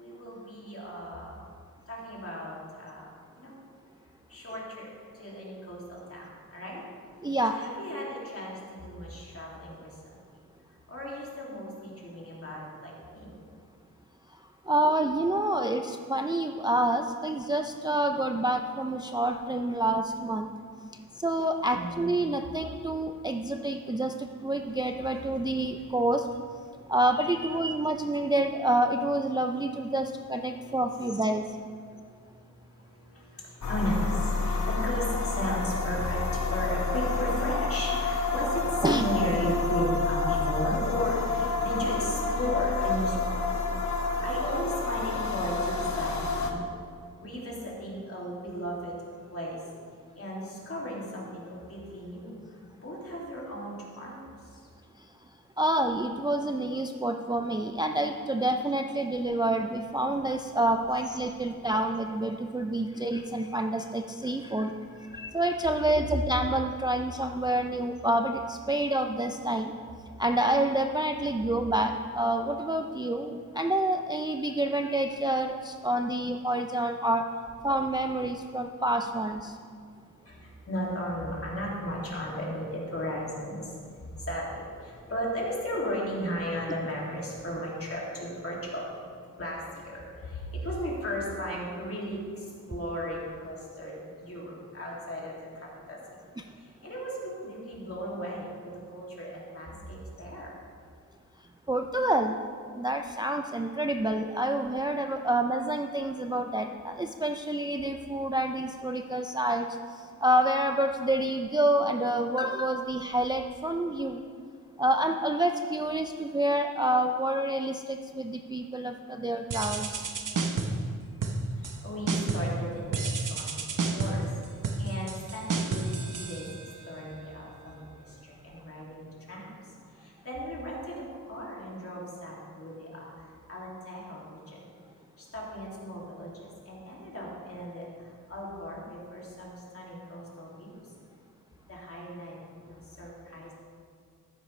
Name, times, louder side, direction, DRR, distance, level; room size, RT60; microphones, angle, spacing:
voice 1, 0.0-1.4 1.9-3.1 3.4-3.6 4.3-4.9 5.1-6.8 7.5-10.2 10.9-13.3 21.7-22.1 25.5-25.8 27.4-27.5 30.7-30.8 31.9-43.4 44.0-46.7 47.2-48.9 49.3-49.6 50.2-52.4 52.8-54.2 62.9-63.2 64.4-64.7 64.9-65.2 80.2-88.9 89.3-96.0 96.8-100.5 121.5-124.3 124.8-126.5 126.9-129.6 130.0-133.1 133.5-134.6 135.2-137.9 138.3-140.8 141.6-142.4 142.6-143.5, equal, 45° left, -4 dB, 2.4 m, -36 dB
voice 2, 7.2-7.6 14.7-20.5 21.2-26.3 26.9-31.5 38.8-39.0 55.6-64.7 65.1-69.7 70.2-77.2 77.6-79.5 101.7-102.4 102.8-109.7 110.2-114.2 114.8-120.0, right 1 dB, 15° right, 4 dB, 0.3 m, -28 dB
sound 1, 33.6-46.5, left 4 dB, 60° left, 1.0 m, -29 dB
Dubstep Groove, 119.5-120.9 121.2-121.8 122.1-122.6 122.9-126.9, right 3 dB, 75° right, 0.9 m, -31 dB
13.5 x 9.7 x 3.2 m, 2.1 s
wide cardioid pair, 150°, 32 cm